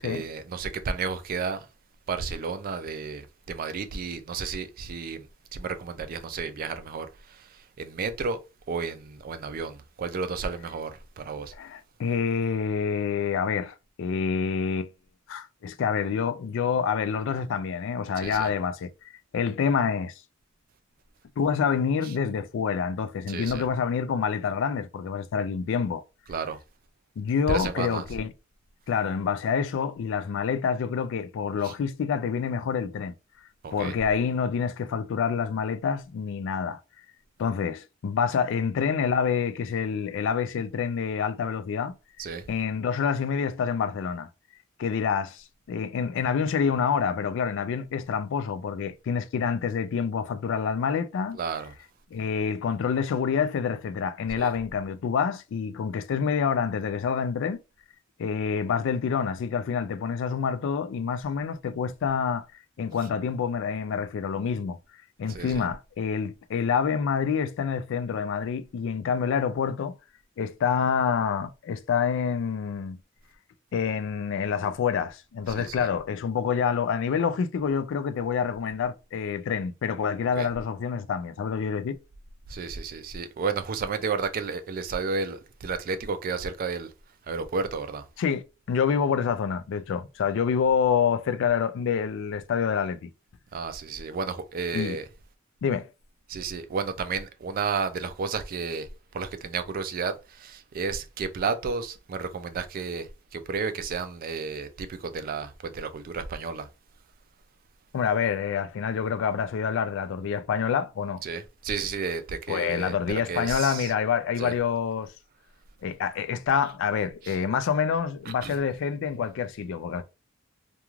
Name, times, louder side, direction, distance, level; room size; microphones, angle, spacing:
voice 1, 0.0-1.6 2.1-5.2 5.5-7.1 7.8-8.4 8.7-10.9 11.2-11.5 18.2-18.5 23.3-23.6 26.3-26.6 27.5-28.0 33.6-33.9 42.2-42.4 51.4-51.7 54.4-54.5 65.3-65.6 75.6-75.9 80.4-80.5 82.5-86.9 87.3-88.0 93.5-95.0 96.3-98.9 99.1-103.1 103.3-106.7 111.2-113.9 114.4-114.5 117.3-117.4 118.4-118.5, right 5 dB, 45° right, 0.3 m, -32 dB
voice 2, 11.5-14.9 15.3-20.1 21.4-26.0 27.2-28.3 28.9-33.1 33.7-36.8 37.4-41.9 42.5-44.3 44.8-51.4 52.1-57.6 58.2-62.4 62.8-64.8 65.2-70.0 70.4-73.0 73.7-82.0 88.2-93.1 94.7-95.0 95.6-95.9 107.9-111.2 112.5-115.1 115.8-120.0, left 6 dB, 65° left, 0.3 m, -27 dB
2.3 x 2.3 x 3.0 m
head